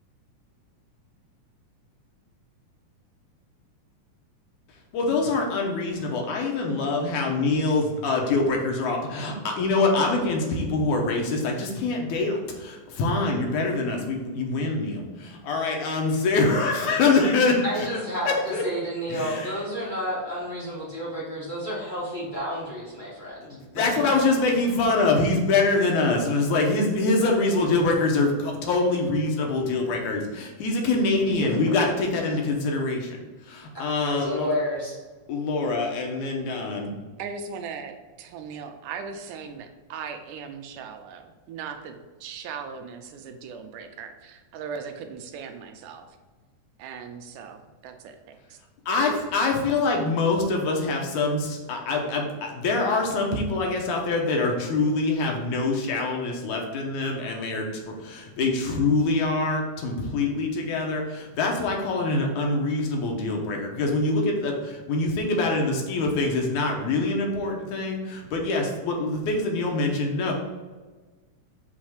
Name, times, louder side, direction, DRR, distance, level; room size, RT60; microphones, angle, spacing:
voice 1, 4.9-18.0 18.3-18.6 19.1-19.5 23.5-33.2 33.5-34.5 35.3-36.9 48.9-57.6 58.0-70.3, left 3 dB, 80° left, 1 dB, 2.4 m, -25 dB
voice 2, 17.6-24.0 31.2-31.7 32.2-32.4 34.0-34.9, equal, 30° left, -8 dB, 0.9 m, -31 dB
voice 3, 37.2-46.1 46.8-48.6, right 6 dB, 90° right, 6 dB, 2.2 m, -38 dB
6.2 x 3.2 x 4.9 m, 1.3 s
omnidirectional pair, 3.5 m